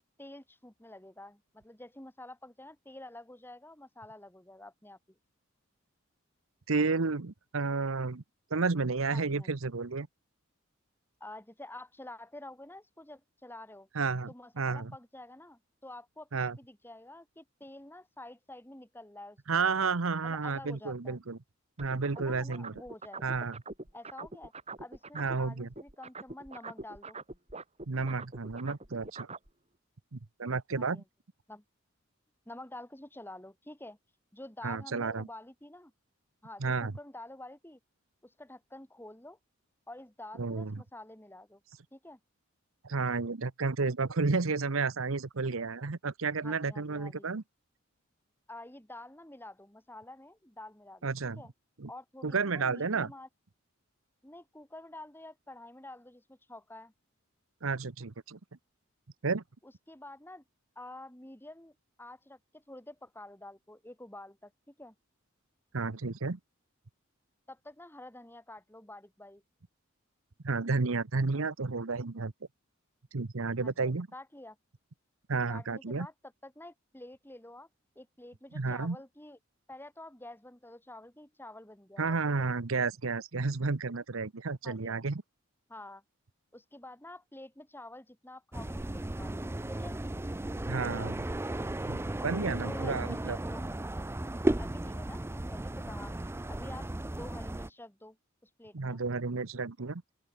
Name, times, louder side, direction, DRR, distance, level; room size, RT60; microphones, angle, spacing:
voice 1, 0.2-5.0 9.1-9.5 11.2-13.9 14.3-19.9 20.2-21.2 22.1-23.3 23.9-24.5 24.8-27.2 30.7-31.0 31.5-31.6 32.5-34.0 34.3-35.9 36.4-37.8 38.2-39.4 39.9-41.6 41.9-42.2 46.4-47.3 48.5-51.5 51.8-53.3 54.2-56.9 59.6-60.4 60.7-64.9 67.5-69.4 73.6-74.6 75.5-77.7 77.9-79.4 79.7-82.5 84.6-85.0 85.7-86.0 86.5-90.0 92.5-93.7 94.6-98.2 98.4-99.0, left 1 dB, 10° left, 2.9 m, -49 dB
voice 2, 6.7-8.2 8.5-10.1 13.9-14.3 14.6-14.9 16.3-16.6 19.5-21.4 21.8-22.7 23.2-23.6 25.1-25.7 27.9-29.3 30.1-31.0 34.6-35.3 36.6-36.9 40.4-40.8 42.8-47.4 51.0-51.4 51.8-51.9 52.2-53.1 57.6-58.4 59.2-59.4 65.7-66.4 70.4-72.3 73.1-74.1 75.3-76.1 78.5-79.0 82.0-85.2 90.7-91.2 91.9-92.0 92.2-93.4 98.7-100.0, right 4 dB, 80° right, 1.0 m, -31 dB
sound 1, 21.8-25.5 25.7-29.5, right 3 dB, 30° right, 4.5 m, -44 dB
sound 2, 88.5-97.7, right 1 dB, 10° right, 0.5 m, -35 dB
open air
head